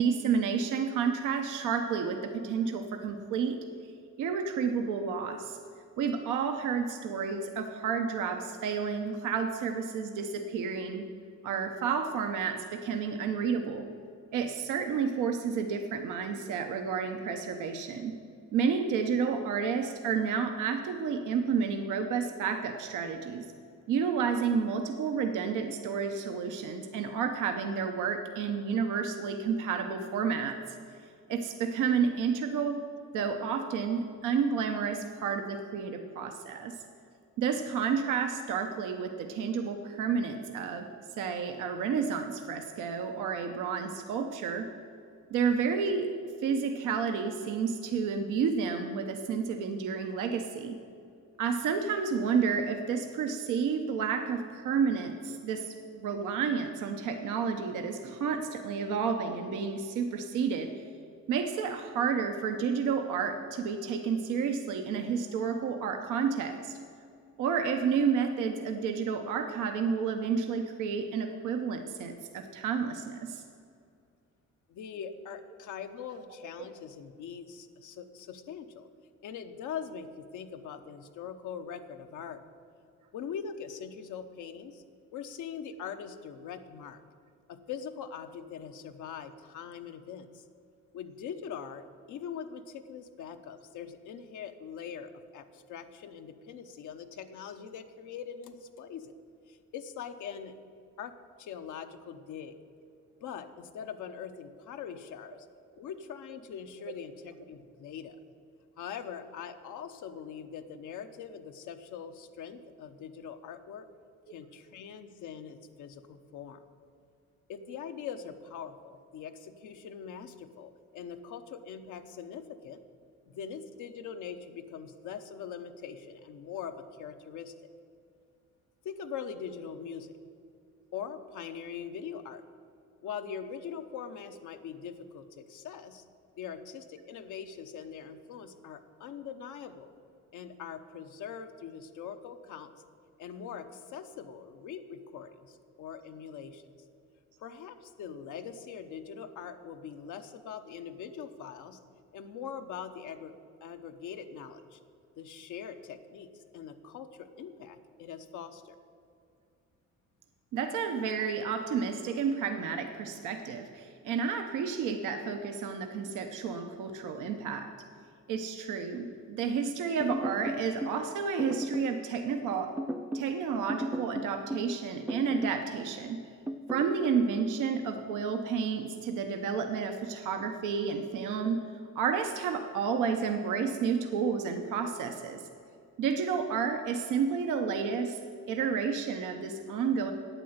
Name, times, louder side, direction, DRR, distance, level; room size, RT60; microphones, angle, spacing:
voice 1, 0.0-3.6 4.2-5.6 6.0-11.0 11.4-13.9 14.3-18.1 18.5-23.4 23.9-30.8 31.3-32.8 33.1-36.7 37.4-40.9 41.2-44.7 45.3-46.1 46.4-50.8 51.4-60.7 61.3-66.8 67.4-73.4 106.9-107.0 160.5-167.7 168.3-172.8 173.1-176.2 176.7-181.7 181.9-185.4 186.0-188.2 188.5-190.1, right 6 dB, 85° right, 5 dB, 0.8 m, -30 dB
voice 2, 74.7-78.9 79.2-82.4 83.1-84.8 85.1-87.0 87.5-90.4 90.9-99.1 99.5-100.5 101.0-102.6 103.2-105.5 105.8-108.2 108.8-113.9 114.3-116.6 117.5-122.8 123.3-127.7 128.8-130.2 130.9-132.4 133.0-136.0 136.4-139.9 140.3-142.7 143.2-146.7 147.4-151.8 152.1-153.3 153.6-154.8 155.2-158.8, left 7 dB, 80° left, 8 dB, 0.9 m, -42 dB
sound 1, 170.0-171.0 171.4-172.0 172.8-173.3 173.7-174.7 175.1-175.6 176.5-177.0, right 1 dB, 5° right, 0.5 m, -35 dB
9.1 x 8.7 x 7.9 m, 2.3 s
cardioid pair, 90°, 30 cm